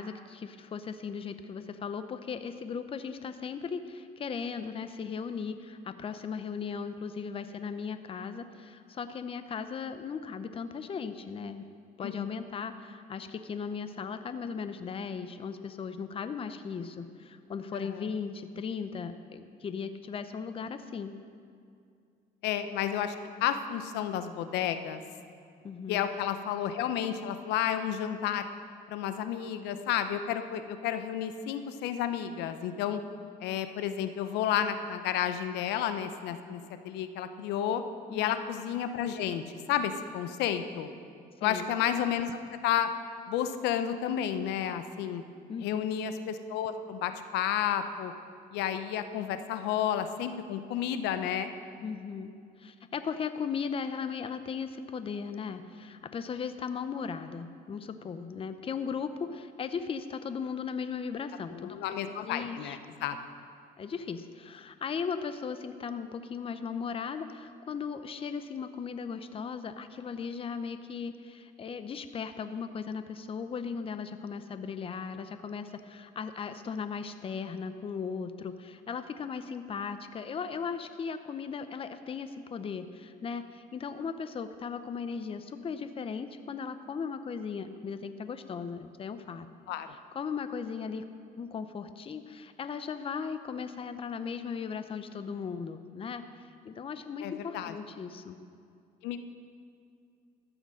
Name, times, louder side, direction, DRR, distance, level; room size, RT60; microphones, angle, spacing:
voice 1, 0.0-11.6 12.0-21.1 25.6-26.0 38.1-38.4 41.4-41.7 45.5-45.9 51.8-52.3 52.6-61.8 62.1-62.8 63.8-89.5 89.9-91.0 91.4-98.4, left 6 dB, 35° left, 10 dB, 0.7 m, -37 dB
voice 2, 17.7-18.1 22.4-23.1 23.4-25.0 25.9-28.4 28.9-33.0 33.4-37.8 38.1-39.4 39.7-40.9 41.4-42.9 43.3-45.2 45.6-48.1 48.5-51.5 61.5-63.2 89.7-89.9 97.2-97.8 99.0-99.3, left 10 dB, 90° left, 10 dB, 0.7 m, -31 dB
13.5 x 7.9 x 6.4 m, 2.4 s
cardioid pair, 110°, 17 cm